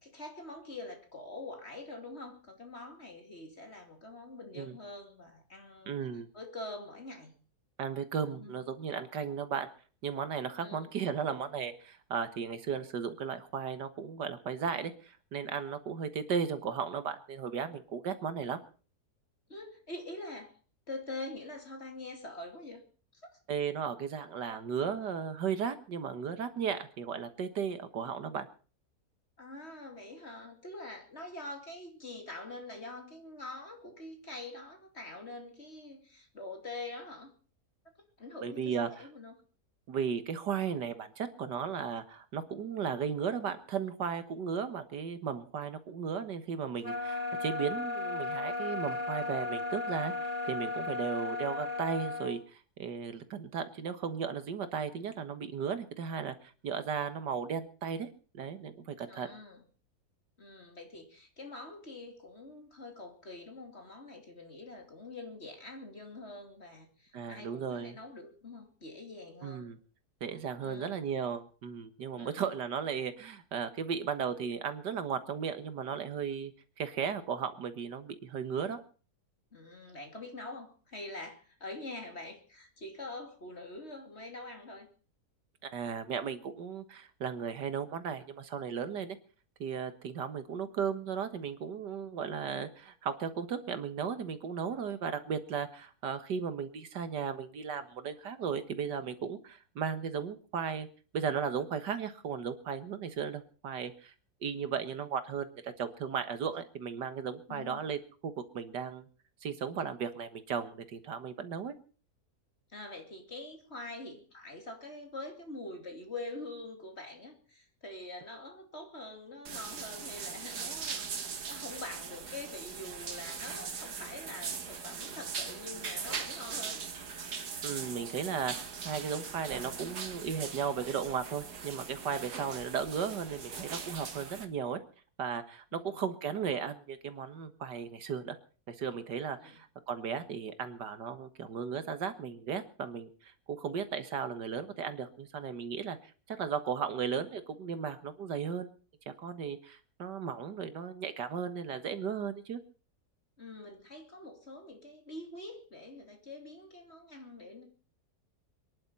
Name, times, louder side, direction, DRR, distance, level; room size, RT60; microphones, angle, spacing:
voice 1, 0.0-6.0 6.3-7.3 8.2-8.6 10.6-10.9 19.5-20.5 20.9-22.8 23.1-23.4 29.4-37.3 38.2-39.4 59.1-59.6 60.4-69.7 70.6-71.0 72.2-72.5 79.5-84.9 107.5-107.9 112.7-126.8 135.7-136.0 139.4-139.6 153.4-157.7, left 2 dB, 40° left, 4 dB, 3.0 m, -45 dB
voice 2, 5.9-6.3 7.8-9.7 10.0-18.6 23.5-28.5 38.4-39.1 39.9-58.1 58.3-59.3 67.1-68.0 69.4-69.8 70.2-76.5 76.8-78.8 85.6-89.2 89.6-100.9 101.1-104.1 104.4-109.1 109.4-111.8 127.6-128.5 128.8-134.8 135.2-138.4 138.7-148.7 149.1-152.6, right 7 dB, 90° right, 10 dB, 2.1 m, -36 dB
sound 1, 46.8-52.4, left 3 dB, 20° right, 2.4 m, -35 dB
sound 2, 119.5-134.5, right 6 dB, 70° right, 2.1 m, -40 dB
23.5 x 11.0 x 5.5 m, 0.39 s
omnidirectional pair, 1.8 m